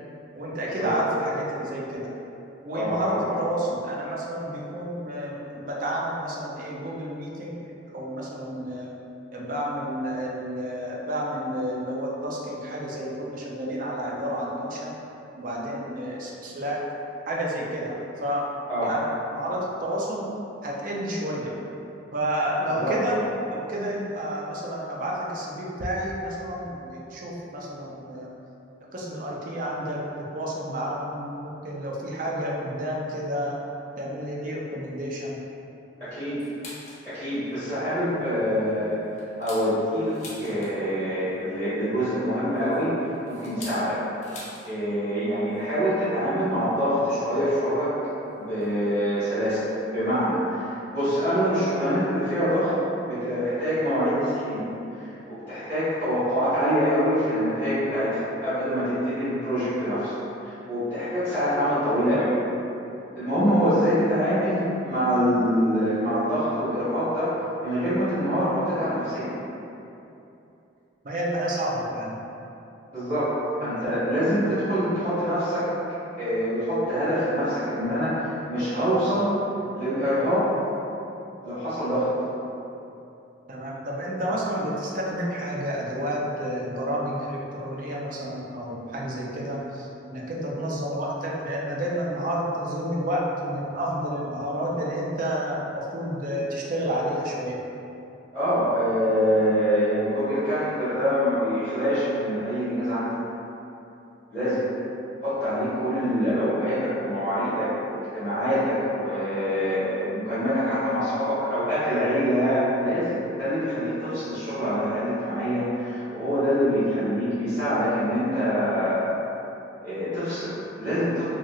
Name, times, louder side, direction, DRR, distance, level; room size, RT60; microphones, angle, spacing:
voice 1, 0.3-2.1 2.6-8.9 9.3-14.9 15.4-16.8 17.3-18.5 18.8-20.3 20.6-21.5 22.1-23.2 23.5-28.3 28.9-30.0 30.3-33.6 34.0-35.4 71.0-72.2 73.6-74.0 83.5-97.6, equal, 45° right, -4 dB, 0.4 m, -30 dB
voice 2, 2.7-3.4 18.7-18.9 22.6-22.9 36.0-36.4 37.0-39.0 39.4-40.1 40.4-42.9 43.2-44.0 44.6-47.9 48.3-52.7 53.0-54.6 55.0-60.1 60.4-62.4 63.1-67.3 67.6-69.3 72.9-73.3 73.6-75.7 76.2-79.4 79.7-80.5 81.4-82.1 98.3-103.1 104.3-104.6 105.2-119.1 119.8-121.3, equal, 20° right, -18 dB, 1.3 m, -25 dB
sound 1, 36.4-37.1 37.5-37.6 38.0-38.2 38.7-41.0 42.2-44.8 45.0-45.1 45.4-45.7 46.7-46.8 47.7-47.8 48.6-48.8 49.1-49.2 49.4-49.6, left 2 dB, 35° left, 0.5 m, -44 dB
3.0 x 2.7 x 2.3 m, 2.8 s
head